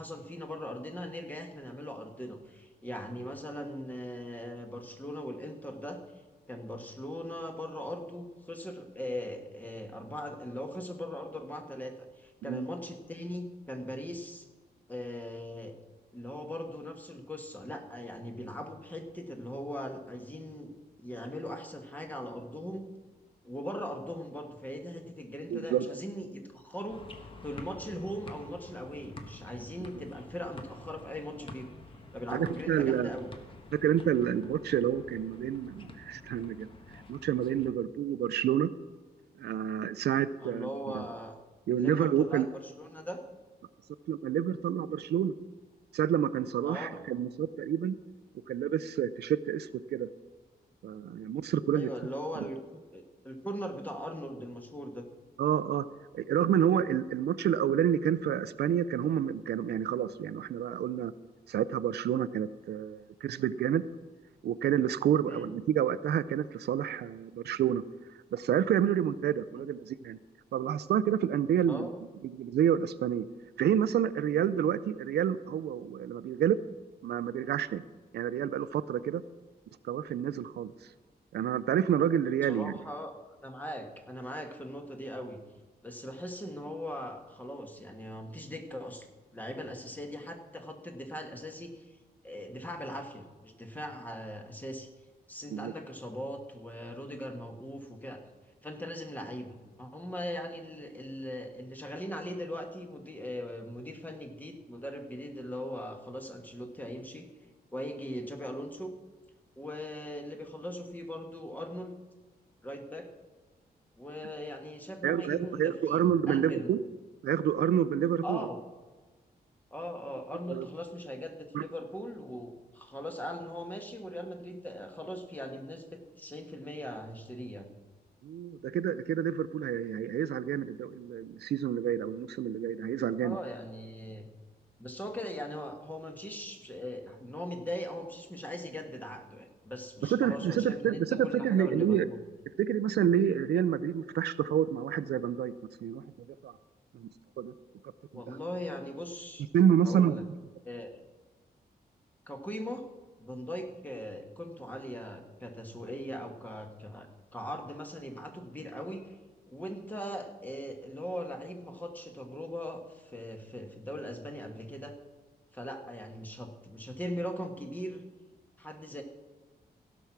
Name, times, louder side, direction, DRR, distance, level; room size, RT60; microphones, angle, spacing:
voice 1, 0.0-6.2 6.5-14.4 14.9-15.7 16.1-20.7 21.0-22.8 23.4-31.7 32.1-33.3 40.4-41.4 41.7-43.2 46.6-47.0 51.7-55.1 65.3-65.5 69.6-69.7 71.7-71.9 82.4-83.2 83.4-85.4 85.8-89.1 89.3-92.0 92.2-94.9 95.3-98.2 98.6-108.9 109.6-111.9 112.6-113.1 114.0-116.7 118.2-118.6 119.7-127.7 133.2-134.2 134.8-142.2 148.1-149.5 149.8-150.2 150.6-150.9 152.3-152.8 153.2-159.0 159.5-164.9 165.5-168.0 168.6-169.0, equal, 10° left, 4 dB, 1.4 m, -40 dB
voice 2, 25.5-25.9 32.3-33.1 33.7-36.7 37.1-38.7 39.4-40.7 40.9-41.0 41.7-42.5 44.1-45.3 45.9-47.9 48.5-50.1 50.8-51.9 55.4-55.9 56.1-61.1 61.5-63.8 64.4-67.8 68.3-70.2 70.5-71.9 72.2-73.3 73.6-76.6 77.0-77.8 78.1-79.2 79.9-80.7 81.3-82.7 95.5-95.7 115.0-116.8 117.2-118.5 120.5-120.7 121.5-121.6 128.2-133.4 140.0-142.1 142.6-145.5 145.8-146.0 146.4-146.5 146.9-147.1 147.4-147.5 148.3-148.4 149.5-150.2, right 9 dB, 85° right, 15 dB, 0.4 m, -29 dB
sound 1, 26.9-37.7, left 2 dB, 30° left, 1.1 m, -49 dB
16.0 x 6.1 x 5.8 m, 1.3 s
wide cardioid pair, 115°, 17 cm